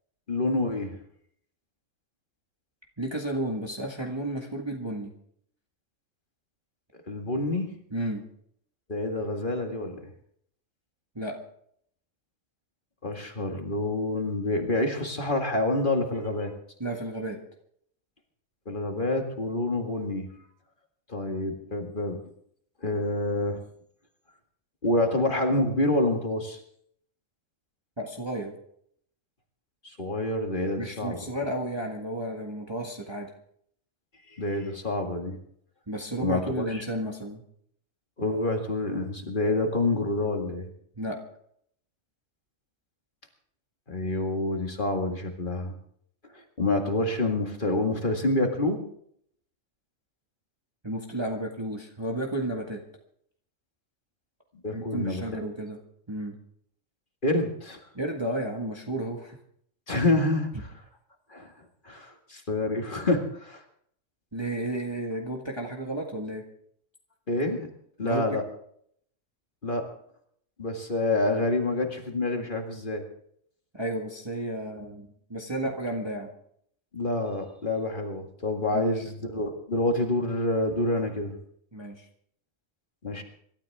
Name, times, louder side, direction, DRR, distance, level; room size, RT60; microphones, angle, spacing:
voice 1, 0.3-1.0 7.1-7.7 8.9-10.1 13.0-16.5 18.7-20.3 21.1-22.2 22.8-23.6 24.8-26.6 29.8-31.2 34.3-35.4 36.2-36.8 38.2-40.7 43.9-45.7 46.3-48.8 54.6-55.2 57.2-57.8 59.9-60.7 61.3-61.5 61.8-63.6 67.3-67.7 68.0-68.4 69.6-69.8 70.6-73.0 76.9-81.4 83.0-83.2, left 2 dB, 35° left, 3 dB, 2.1 m, -27 dB
voice 2, 3.0-5.1 7.9-8.2 11.1-11.4 16.8-17.4 28.0-28.5 30.8-33.3 35.9-37.4 41.0-41.2 50.8-52.8 54.7-55.8 56.1-56.4 57.9-59.4 64.3-66.4 68.0-68.4 73.7-76.3 78.7-78.8 81.7-82.1, right 1 dB, 20° right, 0 dB, 1.6 m, -32 dB
26.0 x 13.0 x 3.6 m, 0.67 s
omnidirectional pair, 1.4 m